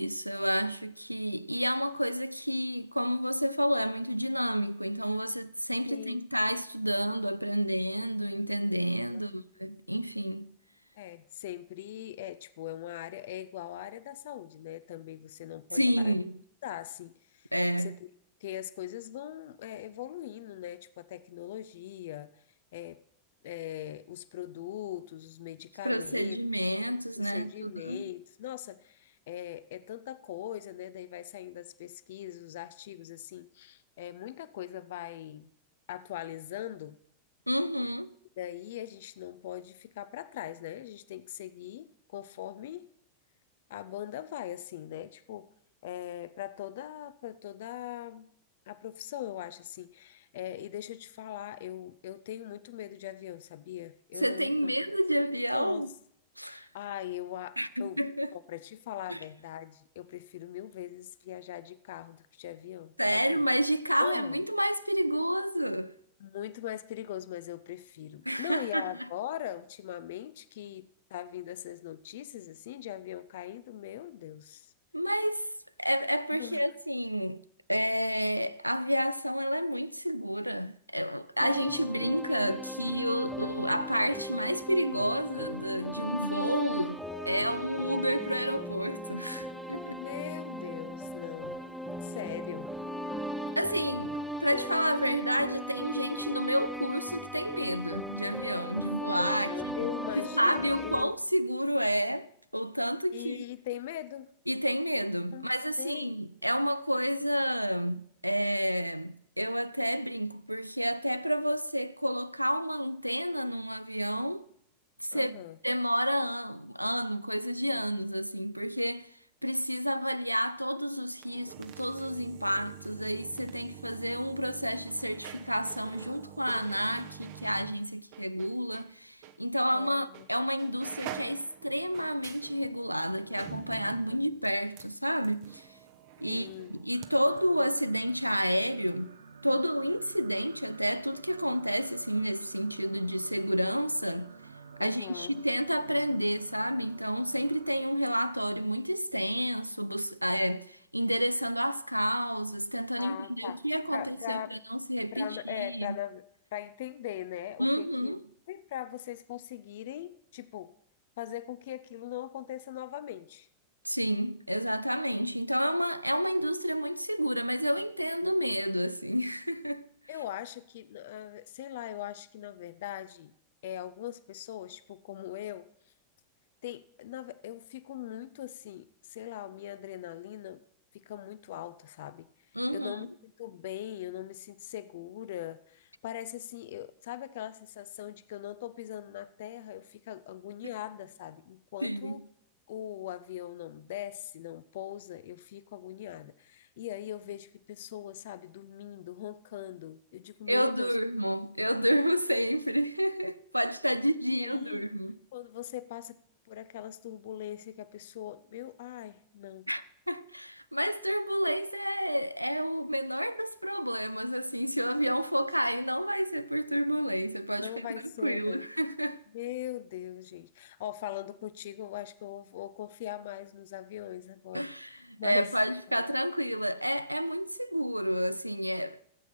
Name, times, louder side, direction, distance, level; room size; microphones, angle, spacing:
voice 1, 0.0-10.5 15.7-16.4 17.5-17.9 25.8-28.1 37.5-38.1 54.2-55.9 56.4-56.7 57.6-58.3 59.1-59.2 63.0-65.9 68.3-69.1 74.9-75.5 75.8-77.4 77.7-87.0 87.3-90.0 93.6-99.9 100.1-103.4 104.5-114.5 115.0-119.1 119.4-135.7 136.2-139.1 139.4-144.3 144.8-156.0 157.6-158.2 163.8-169.9 182.6-183.1 191.8-192.2 200.5-205.1 209.7-219.2 224.5-229.0, equal, 90° right, 0.4 m, -30 dB
voice 2, 5.9-6.3 9.1-9.2 10.9-16.2 16.6-17.5 17.8-18.1 18.4-22.4 22.7-23.0 23.4-26.4 27.2-35.5 35.9-37.0 38.4-42.9 43.7-45.5 45.8-48.3 48.7-54.7 55.5-55.8 56.4-58.0 58.3-63.4 64.0-64.4 66.2-74.7 76.3-76.6 89.9-91.6 92.0-92.7 99.4-101.1 103.1-104.3 105.3-105.5 105.8-106.2 115.1-115.6 129.7-130.3 136.2-136.7 144.8-145.4 153.0-153.6 153.9-154.6 155.1-156.2 156.5-158.1 158.5-160.7 161.2-163.5 170.1-173.3 173.6-175.7 176.6-180.6 180.9-182.3 182.7-192.2 192.7-200.9 201.6-201.7 204.3-204.9 205.3-206.2 206.5-209.7 217.6-218.6 219.3-225.5, left 12 dB, 55° left, 0.5 m, -41 dB
sound 1, 81.4-101.0, equal, ahead, 0.8 m, -38 dB
sound 2, 121.1-128.9 129.2-129.4 130.1-130.3 130.6-137.1 137.4-137.5, right 10 dB, 50° right, 1.0 m, -47 dB
sound 3, 136.9-147.8, right 5 dB, 70° right, 0.8 m, -51 dB
16.5 x 8.1 x 4.4 m
figure-of-eight pair, 90°, 0 cm